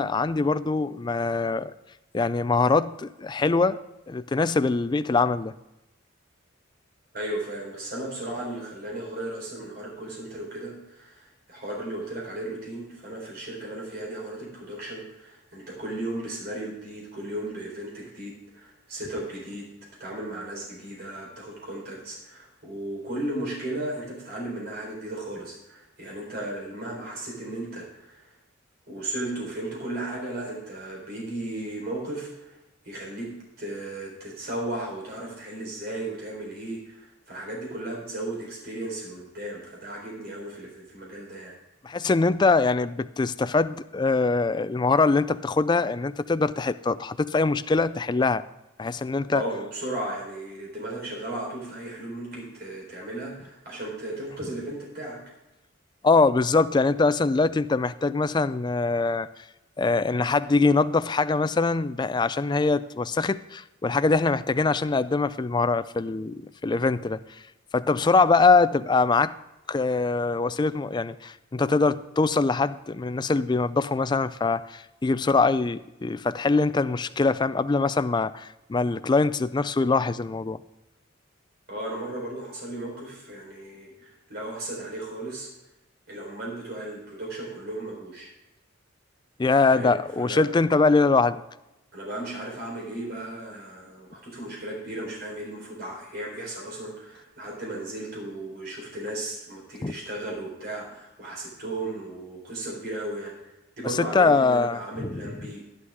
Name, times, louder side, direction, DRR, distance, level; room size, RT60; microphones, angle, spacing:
voice 1, 0.0-1.7 2.1-3.8 4.1-5.5 41.8-48.4 48.8-49.4 56.0-59.3 59.8-67.2 67.7-69.3 69.7-80.6 89.4-91.4 99.8-99.9 103.8-105.2, left 3 dB, 20° left, 13 dB, 0.3 m, -23 dB
voice 2, 7.1-19.7 20.0-28.2 28.9-32.5 32.8-41.5 49.3-55.2 81.7-85.5 86.1-88.3 89.7-89.9 90.2-90.5 91.9-103.3 103.8-105.6, right 1 dB, 50° right, -2 dB, 4.2 m, -35 dB
11.0 x 11.0 x 3.6 m, 0.95 s
head